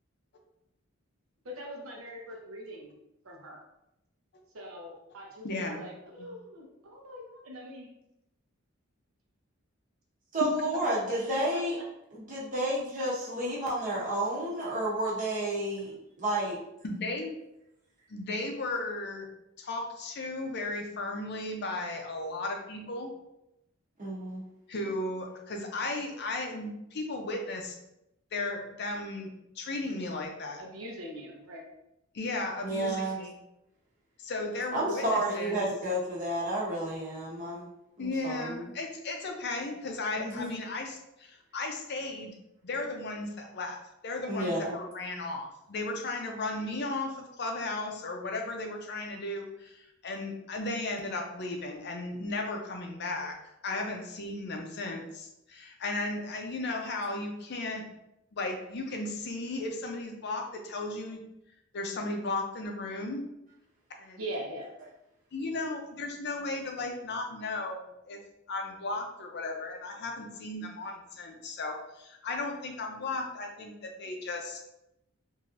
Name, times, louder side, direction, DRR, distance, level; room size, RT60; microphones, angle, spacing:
voice 1, 1.4-2.9 3.2-3.6 4.5-7.9 11.4-11.9 30.6-31.7 64.2-64.7, right 1 dB, 85° right, 0 dB, 0.8 m, -42 dB
voice 2, 5.4-5.8 6.2-6.3 16.8-17.3 18.1-19.3 19.6-23.1 24.7-27.7 28.3-29.3 29.6-30.6 32.1-33.3 34.2-35.6 38.0-42.4 42.6-53.3 53.6-57.8 58.3-61.2 61.7-63.2 64.0-64.2 65.3-68.2 68.5-74.6, left 2 dB, 55° left, 2 dB, 0.5 m, -35 dB
voice 3, 10.3-11.8 12.1-16.6 24.0-24.4 32.6-33.2 34.7-37.7 38.0-38.7 40.2-40.5 44.3-44.8, right 1 dB, 40° right, -5 dB, 0.8 m, -31 dB
3.2 x 2.6 x 2.5 m, 0.85 s
head